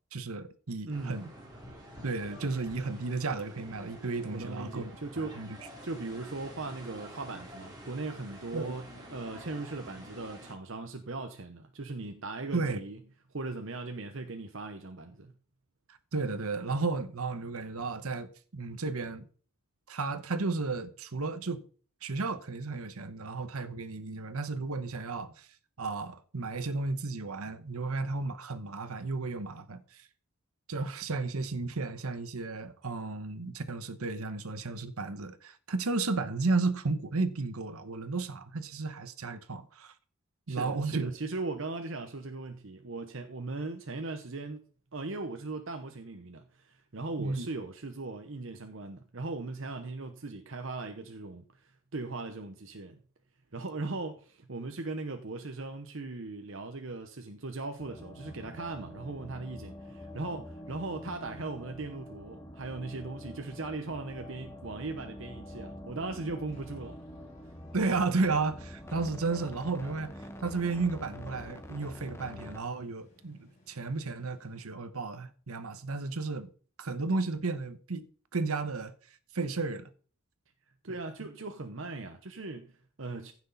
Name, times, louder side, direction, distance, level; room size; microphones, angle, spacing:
voice 1, 0.1-1.3 2.0-4.9 5.2-5.6 8.5-8.7 12.5-12.8 15.9-19.3 19.9-21.6 22.0-25.5 25.8-30.1 30.7-39.9 40.5-41.1 47.2-47.5 67.7-76.5 76.8-78.9 79.3-79.9 80.9-81.0, right 3 dB, 85° right, 1.0 m, -33 dB
sound 1, 0.9-10.5, equal, 20° right, 2.8 m, -48 dB
voice 2, 0.9-1.2 4.3-8.8 9.1-13.0 13.3-15.3 40.5-44.6 44.9-53.0 53.5-67.0 80.8-83.3, right 3 dB, 65° right, 0.9 m, -39 dB
sound 2, 57.8-72.6, left 1 dB, 10° left, 0.9 m, -46 dB
sound 3, 66.5-74.6, left 1 dB, 35° left, 4.9 m, -64 dB
15.5 x 6.2 x 4.1 m
head